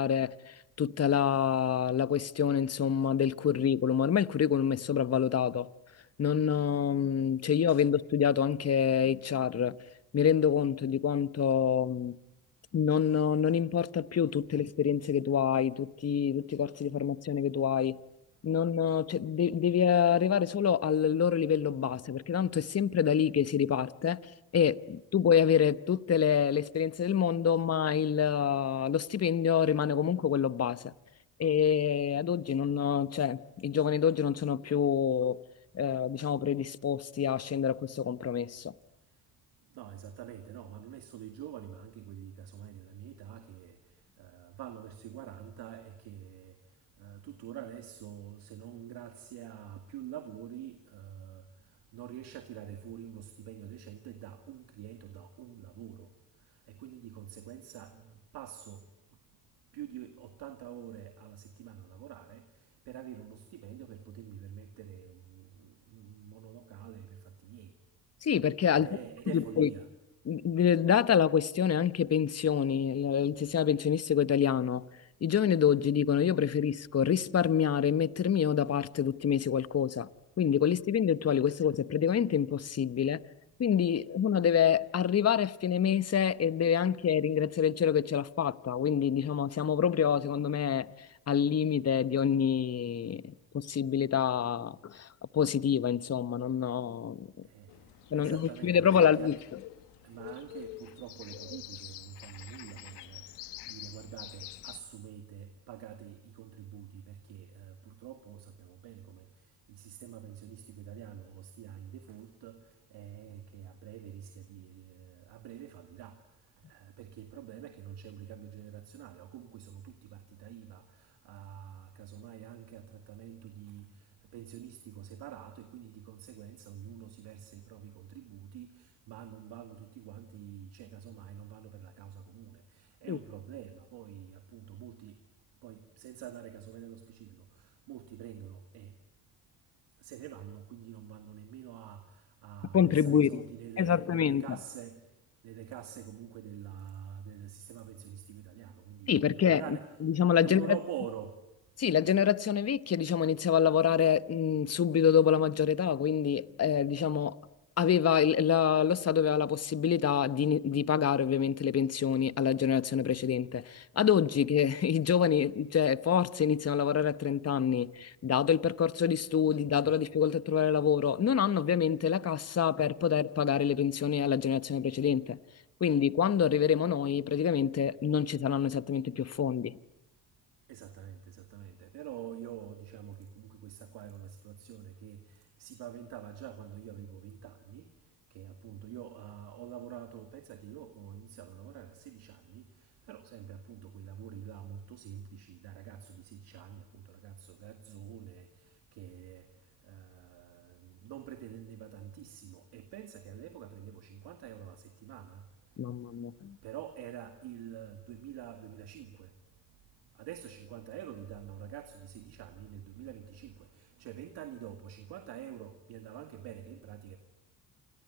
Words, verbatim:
tutta la, la questione, insomma, del curriculum. Ormai il curriculum è sopravvalutato. Non, um, cioè io avendo studiato anche H R, mi rendo conto di quanto um, non, non importa più tutte le esperienze che tu hai, tutti, tutti i corsi di formazione che tu hai. Non, cioè, de- devi arrivare solo al loro livello base, perché tanto è sempre da lì che si riparte e tu puoi avere tutte le, le esperienze del mondo, ma il, lo stipendio rimane comunque quello base. E ad oggi non, cioè, i giovani d'oggi non sono più, eh, diciamo, predisposti a scendere a questo compromesso. No, esattamente, no, ma non è solo i giovani, ma anche quelli casomai della mia età che eh, vanno verso i quaranta e che eh, tuttora adesso, se non grazie a più lavori, eh, non riesce a tirare fuori uno stipendio decente da un cliente o da un lavoro e quindi di conseguenza passo più di ottanta ore alla settimana a lavorare per avere uno stipendio per potermi permettere un, un monolocale per fatti miei. Sì, perché al Eh, ed è poi, follia. d- data la questione anche pensioni, il il sistema pensionistico italiano, i giovani d'oggi dicono io preferisco risparmiare e mettermi io da parte tutti i mesi qualcosa. Quindi con gli stipendi attuali questa cosa è praticamente impossibile. Quindi uno deve arrivare a fine mese e deve anche ringraziare il cielo che ce l'ha fatta. Quindi diciamo siamo proprio, secondo me, al limite di ogni possibilità positiva, insomma, non, ho- cioè, non, non si vede Esattamente, proprio ma la luce. anche, ma anche purtroppo le politiche non fanno nulla per dire guardate, assumete, pagate i contributi, perché eh, purtroppo sappiamo bene come il sistema pensionistico italiano stia in default e che a breve rischia di, eh, a breve fallirà. Eh, perché il problema è che non c'è un ricambio generazionale o comunque sono tutti partita I V A, a, casomai anche a trattamento di pensionistico separato e quindi di conseguenza ognuno si versa i propri contributi, ma non vanno tutti quanti, cioè casomai non vanno per la causa comune. È un problema, poi appunto molti, poi senza andare casomai nello specifico, molti prendono e se ne vanno, quindi non vanno nemmeno a, a versare i Contribuire. soldi nelle, nelle Esattamente. casse, nelle casse comunque della- del sistema pensionistico italiano, quindi Sì, perché magari diciamo la un generazione. lavoro. Sì, la generazione vecchia, diciamo, iniziava a lavorare mh, subito dopo la maggiore età, quindi eh, diciamo, aveva il- la- lo Stato aveva la possibilità di, di pagare ovviamente le pensioni alla generazione precedente. Ad oggi che i giovani, cioè, forse iniziano a lavorare a trenta anni, dato il percorso di studi, dato la difficoltà a trovare lavoro, non hanno ovviamente la cassa per poter pagare le pensioni alla generazione precedente. Quindi quando arriveremo noi, praticamente non ci saranno esattamente più fondi. Esattamente, esattamente, però io diciamo che comunque questa qua è una situazione che si paventava già quando io avevo venti anni, che appunto io eh, ho lavorato, pensa che io ho iniziato a lavorare a sedici anni, però sempre appunto quei lavori là molto semplici, da ragazzo di sedici anni, appunto ragazzo garzone, che eh, non pretendeva tantissimo e pensa che all'epoca prendevo cinquanta euro alla settimana, Mamma mia. però era il duemila-duemilacinque. Adesso cinquanta euro li danno a un ragazzo di sedici anni nel duemilaventicinque, cioè venti anni dopo cinquanta euro mi andava anche bene, che in pratica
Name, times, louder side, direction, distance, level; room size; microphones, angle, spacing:
voice 1, 0.0-5.7 6.2-9.8 10.1-12.2 12.7-18.0 18.4-24.2 24.5-30.9 31.4-35.4 35.7-38.7 68.2-68.9 69.3-69.7 70.3-74.8 75.2-80.1 80.4-83.2 83.6-95.1 95.3-97.5 98.1-99.3 133.1-133.2 142.7-143.4 143.8-144.4 149.1-149.6 150.0-150.8 151.8-157.4 157.8-175.4 175.8-179.8 205.8-206.6, left 8 dB, 35° left, 1.0 m, -27 dB
voice 2, 39.7-46.6 47.0-56.1 56.4-58.8 59.7-67.7 68.7-69.9 97.5-99.4 100.0-116.2 116.7-135.2 135.6-139.0 140.0-145.0 145.4-149.9 150.4-151.4 180.7-187.9 188.3-205.5 206.6-209.3 210.1-217.2, right 10 dB, 75° right, 2.1 m, -46 dB
Wren joined by pigeon and magpies, 97.7-104.8, left 15 dB, 75° left, 1.4 m, -47 dB
28.0 x 21.5 x 9.5 m
supercardioid pair, 65°, 41 cm